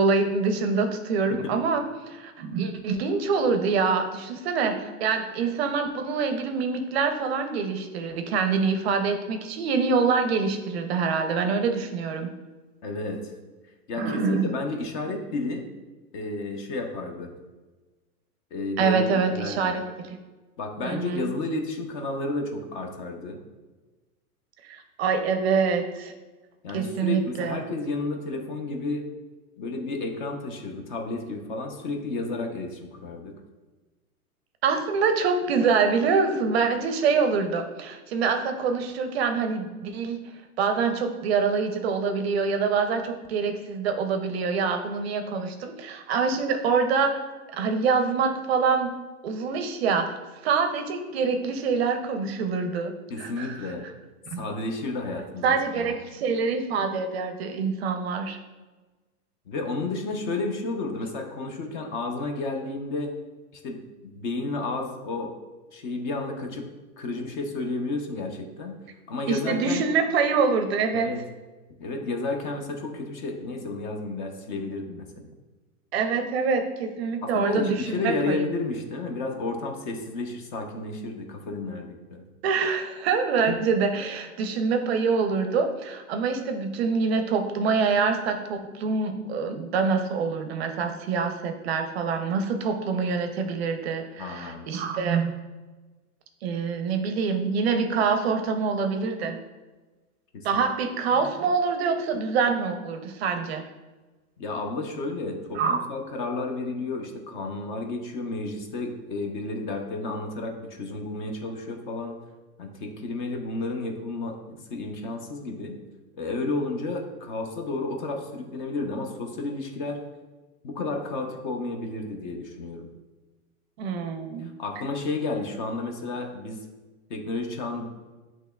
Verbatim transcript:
olayının dışında tutuyorum ama ilginç olurdu ya. Düşünsene yani insanlar bununla ilgili mimikler falan geliştirirdi. Kendini ifade etmek için yeni yollar geliştirirdi herhalde. Ben öyle düşünüyorum. Evet. Ya kesinlikle bence işaret dili e, şey yapardı. E, Evet devreye evet girerdi. işaret dili. Bak Hı bence hı. yazılı iletişim kanalları da çok artardı. Ay evet. Yani sürekli mesela Kesinlikle. herkes yanında telefon gibi böyle bir ekran taşırdı, tablet gibi falan sürekli yazarak iletişim kurardık. Aslında çok güzel biliyor musun? Bence şey olurdu. Şimdi aslında konuşurken hani dil bazen çok yaralayıcı da olabiliyor ya da bazen çok gereksiz de olabiliyor. Ya bunu niye konuştum? Ama şimdi orada hani yazmak falan uzun iş ya. Sadece gerekli şeyler konuşulurdu. Kesinlikle sadeleşirdi hayatımız Sadece mesela. gerekli şeyleri ifade ederdi insanlar. Ve onun dışında şöyle bir şey olurdu. Mesela konuşurken ağzına geldiğinde işte beyin ve ağız o şeyi bir anda kaçıp kırıcı bir şey söyleyebiliyorsun gerçekten. Ama İşte yazarken düşünme payı olurdu evet. evet. Evet yazarken mesela çok kötü bir şey neyse bunu yazmayayım der silebilirdim mesela. Evet evet kesinlikle Aslında o da orada iş, işe de düşünme payı. yarayabilirmiş değil mi? Biraz ortam sessizleşir, sakinleşirdi, kafa dinlerdik biraz. Bence de düşünme payı olurdu. Ama işte bütün yine topluma yayarsak toplumda nasıl olurdu? Mesela siyasetler falan nasıl toplumu yönetebilirdi? Aa, İşte e, ne bileyim yine bir kaos ortamı olabilirdi. Daha bir kesinlikle. kaos mu olurdu yoksa düzen mi olurdu sence? Ya abla şöyle toplumsal kararlar veriliyor, işte kanunlar geçiyor, mecliste e, birileri dertlerini anlatarak bir çözüm bulmaya çalışıyor falan. Hani tek kelimeyle bunların yapılması imkansız gibi. E, öyle olunca kaosa doğru o taraf sürüklenebilirdi ama sosyal ilişkiler bu kadar kaotik olmayabilirdi diye düşünüyorum. Hmm. Aklıma şey geldi şu anda mesela biz teknoloji çağın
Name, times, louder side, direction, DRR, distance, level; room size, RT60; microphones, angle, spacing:
voice 1, 0.0-12.3 13.9-14.5 18.8-20.2 20.8-21.3 24.6-26.1 26.7-27.6 34.6-40.2 40.6-47.2 47.5-48.9 49.2-50.1 50.4-53.9 54.3-54.4 55.4-58.4 69.3-71.1 75.9-78.4 82.4-95.3 96.4-99.4 100.4-103.6 105.5-105.8 123.8-124.5, right 5 dB, 45° right, 6 dB, 0.5 m, -25 dB
voice 2, 12.8-13.2 13.9-15.6 16.1-17.3 18.5-19.7 20.6-23.4 26.6-29.1 29.6-33.3 53.1-53.9 54.4-55.9 59.5-63.1 63.6-65.3 65.7-66.7 67.0-68.8 69.1-69.8 70.9-71.2 71.8-75.3 77.2-82.2 83.5-83.6 94.2-94.8 100.3-100.6 104.4-112.1 112.6-115.8 116.2-120.0 120.6-122.9 124.4-126.6 127.1-127.8, left 3 dB, 35° left, 3 dB, 0.5 m, -32 dB
8.1 x 3.0 x 2.2 m, 1.2 s
hypercardioid pair, 140°, 45 cm